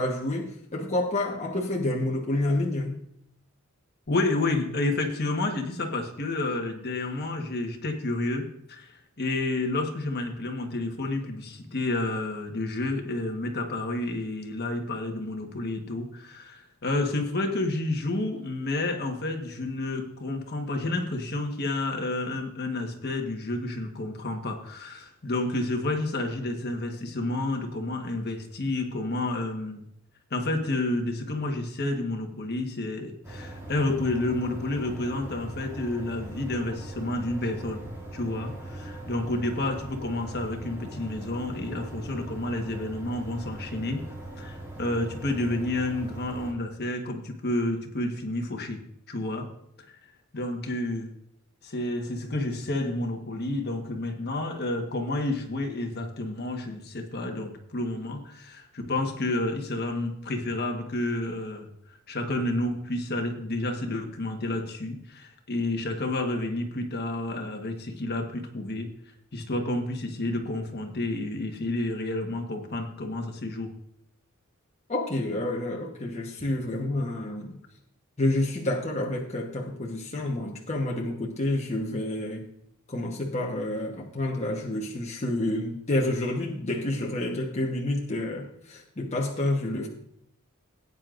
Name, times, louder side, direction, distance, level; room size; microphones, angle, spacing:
voice 1, 0.0-3.0 74.9-77.6 78.2-82.4 82.9-89.9, left 1 dB, 30° left, 1.1 m, -29 dB
voice 2, 4.1-8.9 9.2-29.8 30.3-44.0 44.4-48.8 49.1-49.5 50.3-51.1 51.6-61.7 62.1-68.9 69.3-73.7, left 2 dB, 50° left, 1.3 m, -30 dB
sound 1, 33.2-46.5, right 1 dB, 15° right, 2.5 m, -40 dB
17.5 x 9.3 x 2.5 m
head